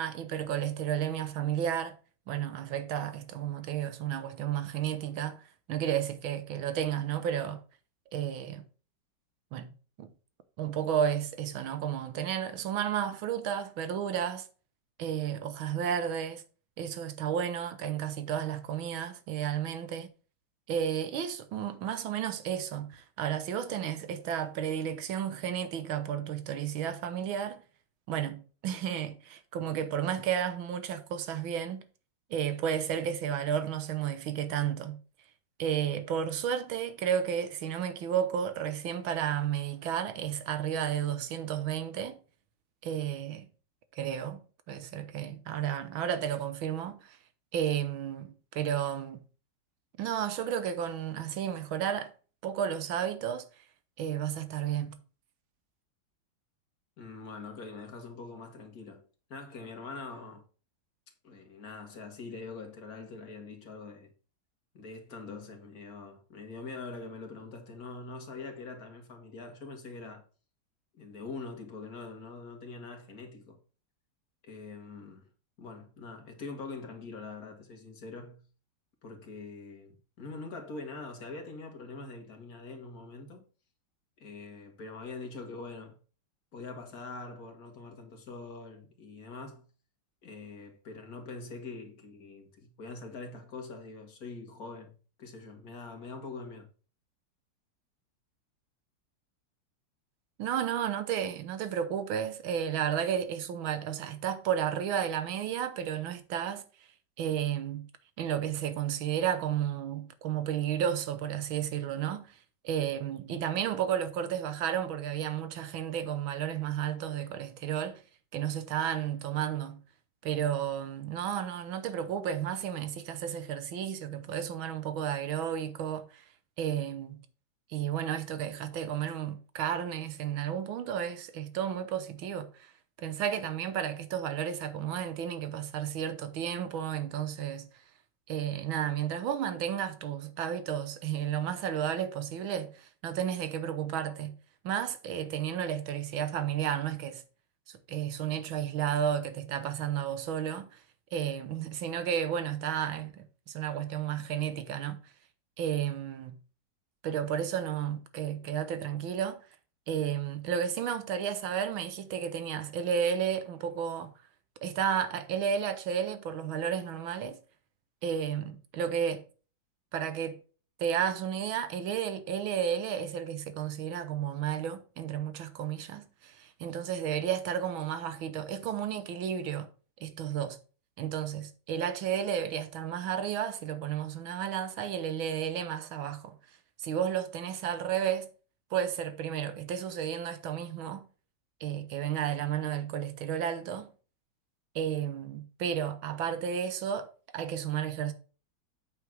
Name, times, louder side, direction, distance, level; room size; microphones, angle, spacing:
voice 1, 0.0-2.0 2.3-7.6 8.1-8.6 9.5-9.7 10.0-10.1 10.6-14.5 15.0-16.4 16.8-20.1 20.7-27.6 28.1-31.9 32.3-35.0 35.6-42.2 42.8-43.5 43.9-47.2 47.5-49.2 50.0-52.1 52.4-53.5 54.0-55.0 100.4-106.6 107.2-107.9 108.2-112.4 112.6-118.0 118.3-119.8 120.2-126.2 126.6-127.2 127.7-132.7 133.0-137.7 138.3-144.4 144.6-147.2 147.9-150.7 151.1-155.0 155.6-156.4 157.0-159.4 159.9-164.1 164.6-167.4 168.0-169.2 169.9-170.4 170.8-179.7 180.0-180.6 181.0-186.4 186.8-188.3 188.7-191.1 191.6-193.9 194.8-198.1, right 9 dB, 85° right, 1.7 m, -32 dB
voice 2, 57.0-60.5 61.2-64.1 64.7-70.2 71.0-73.6 74.4-75.3 75.6-78.5 79.0-83.5 84.2-86.0 86.5-89.7 90.2-96.7, left 3 dB, 50° left, 2.1 m, -44 dB
8.4 x 4.0 x 6.1 m
omnidirectional pair, 2.2 m